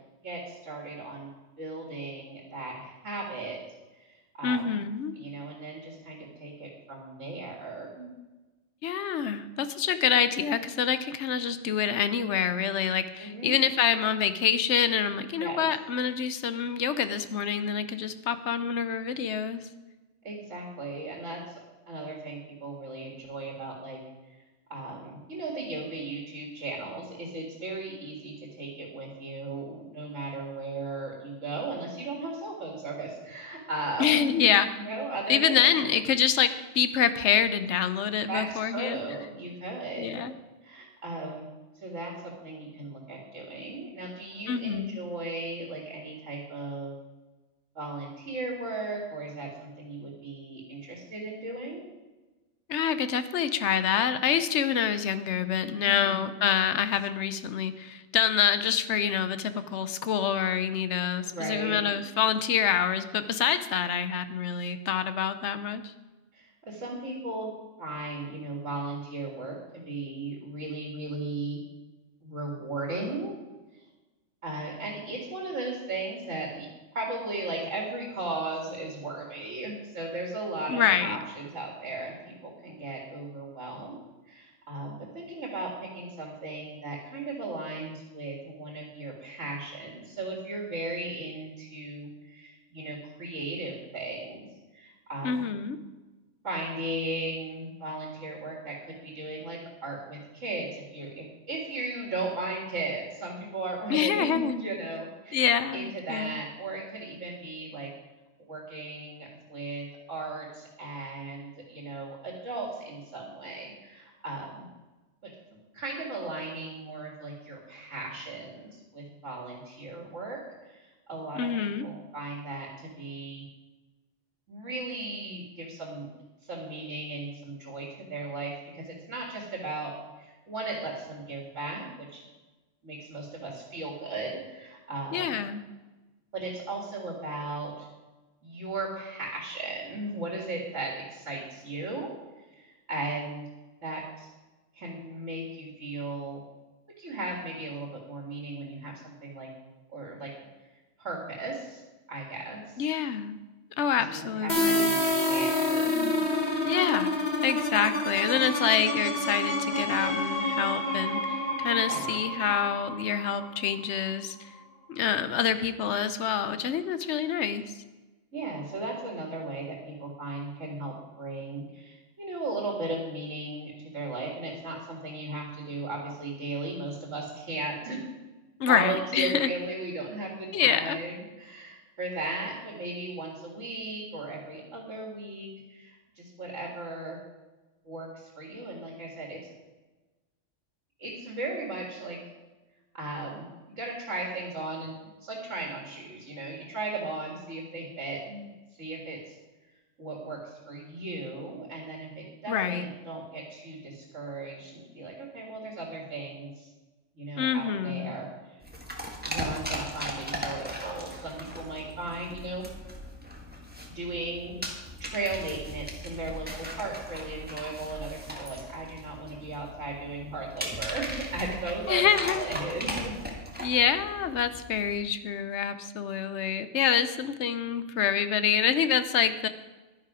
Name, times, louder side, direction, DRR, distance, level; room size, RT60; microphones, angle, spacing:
voice 1, 0.2-1.3 1.6-3.6 4.0-4.8 5.2-8.1 13.2-13.6 15.4-15.7 20.2-21.6 21.9-24.0 24.7-28.3 28.6-34.4 34.8-35.9 38.3-40.2 40.6-41.5 41.8-47.0 47.7-51.8 55.8-56.2 61.2-61.8 66.3-67.5 67.8-71.6 72.2-73.3 74.4-76.7 76.9-82.2 82.4-84.0 84.3-94.5 94.7-95.5 96.4-105.5 105.7-107.9 108.5-114.7 115.2-115.3 115.7-121.5 121.8-123.5 124.5-126.1 126.5-129.9 130.2-131.9 132.1-132.3 132.8-135.4 136.3-137.9 138.4-142.1 142.6-143.4 143.8-144.3 144.7-146.4 147.0-149.5 149.9-150.3 151.0-151.8 152.1-152.9 153.9-156.2 161.9-162.2 168.3-178.0 178.7-187.2 187.8-189.4 191.0-192.2 192.9-193.5 193.8-194.9 195.2-198.5 198.8-199.3 200.0-206.7 207.1-208.6 209.2-212.7 213.9-214.6 215.0-223.1, right 2 dB, 75° right, -1 dB, 2.4 m, -36 dB
voice 2, 4.4-5.1 8.8-19.7 34.0-34.7 35.3-39.0 40.0-40.3 44.5-45.0 52.7-65.9 80.7-81.2 95.2-95.8 103.9-104.5 105.3-106.4 121.3-121.9 135.1-135.6 152.8-153.4 153.8-154.9 156.6-157.1 157.4-164.3 164.9-167.7 178.6-179.5 180.5-181.0 202.5-202.9 207.4-208.1 221.9-222.4 223.6-229.5, left 8 dB, 70° left, 12 dB, 1.0 m, -26 dB
sound 1, 154.5-164.1, left 1 dB, 35° left, 2.1 m, -28 dB
sound 2, 208.6-224.9, equal, 10° right, 1.7 m, -38 dB
11.5 x 10.5 x 4.9 m, 1.2 s
omnidirectional pair, 1.3 m